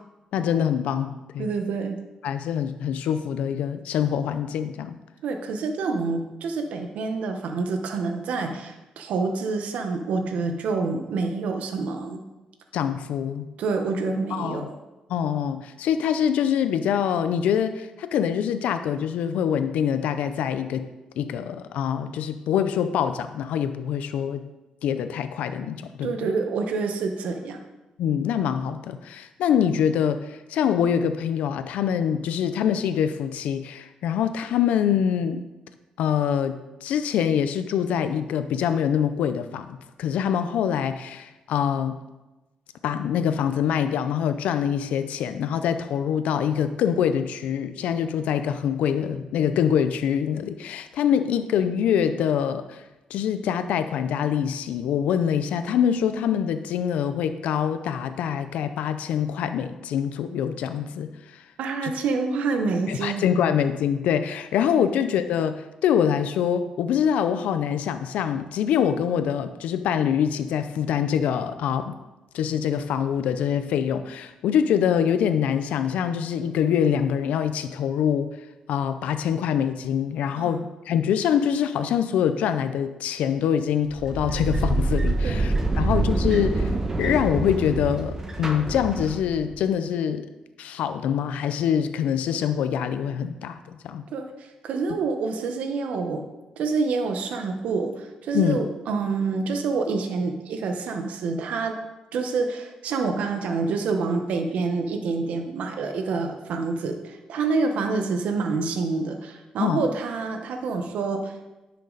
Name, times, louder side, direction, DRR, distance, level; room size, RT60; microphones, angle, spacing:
voice 1, 0.3-1.5 2.2-5.0 12.7-13.4 14.3-14.7 15.1-20.9 21.2-24.4 24.8-26.1 28.0-35.4 36.0-42.0 42.8-52.8 53.1-61.4 61.8-61.9 62.9-72.0 72.3-78.3 78.7-86.7 87.0-90.3 90.6-93.6 93.8-94.0 98.3-98.6 109.6-109.8, left 8 dB, 90° left, 10 dB, 0.5 m, -25 dB
voice 2, 1.4-2.0 5.2-12.2 13.6-14.7 26.0-27.6 61.6-63.2 80.4-80.6 85.2-85.4 85.8-85.9 94.1-96.2 96.6-101.7 102.1-111.3, right 4 dB, 80° right, 5 dB, 1.1 m, -27 dB
sound 1, 83.9-89.5, right 2 dB, 20° right, 1.3 m, -26 dB
10.5 x 6.6 x 4.0 m, 1.1 s
cardioid pair, 105°, 2 cm